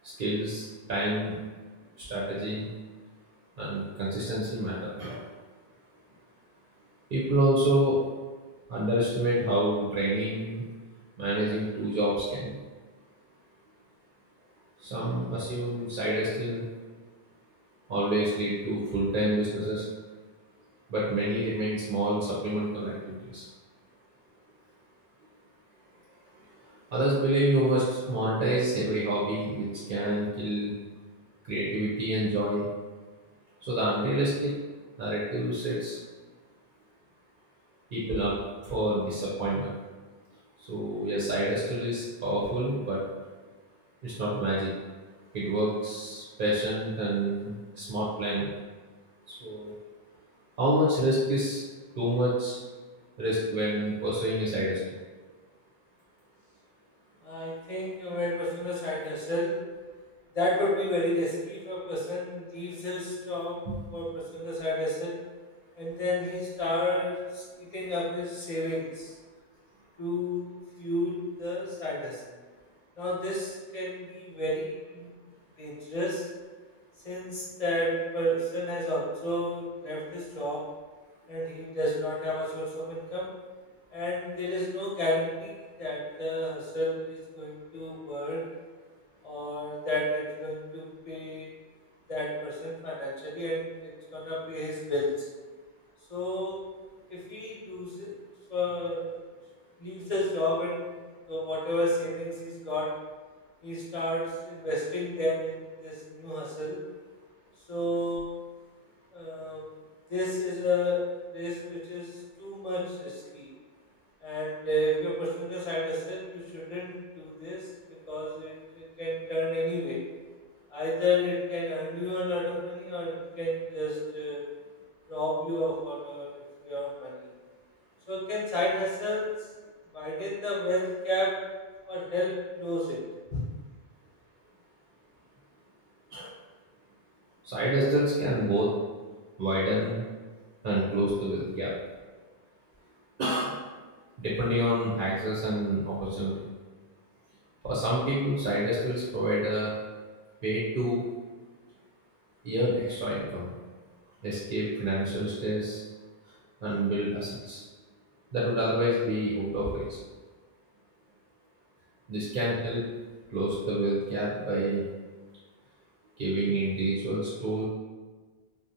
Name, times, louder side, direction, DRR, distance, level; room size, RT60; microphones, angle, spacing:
voice 1, 0.2-1.3 2.1-2.7 3.6-5.2 7.1-8.0 8.7-10.6 11.2-12.5 14.8-16.6 17.9-19.9 20.9-23.5 26.9-30.7 31.5-32.6 33.7-34.5 35.0-36.0 37.9-38.3 38.6-39.7 40.7-43.0 44.0-44.7 45.3-47.5 47.8-48.5 49.3-49.7 50.6-51.6 52.0-52.6 53.2-54.8 63.7-63.8 136.1-136.3 137.4-138.7 139.4-140.0 140.6-141.7 143.2-143.5 144.2-146.3 147.6-149.7 150.4-151.0 152.4-153.5 154.2-155.8 156.6-157.6 158.3-159.9 162.1-162.8 163.3-164.8 166.2-167.6, right 1 dB, 60° right, -7 dB, 0.8 m, -28 dB
voice 2, 57.2-59.6 60.3-63.6 63.9-65.2 65.8-69.1 70.0-72.4 73.0-75.1 75.6-76.3 77.0-80.6 81.3-83.3 83.9-88.4 89.2-91.5 92.1-95.3 96.1-96.6 97.1-98.1 98.5-99.1 99.8-101.0 101.3-102.9 103.6-106.8 107.7-108.4 109.1-109.7 110.1-111.0 111.3-113.5 114.2-120.0 120.7-124.4 125.1-127.3 128.1-129.3 129.9-131.3 131.8-133.0 133.3-133.4, left 1 dB, 40° left, -7 dB, 0.8 m, -31 dB
2.6 x 2.0 x 2.7 m, 1.3 s
omnidirectional pair, 1.0 m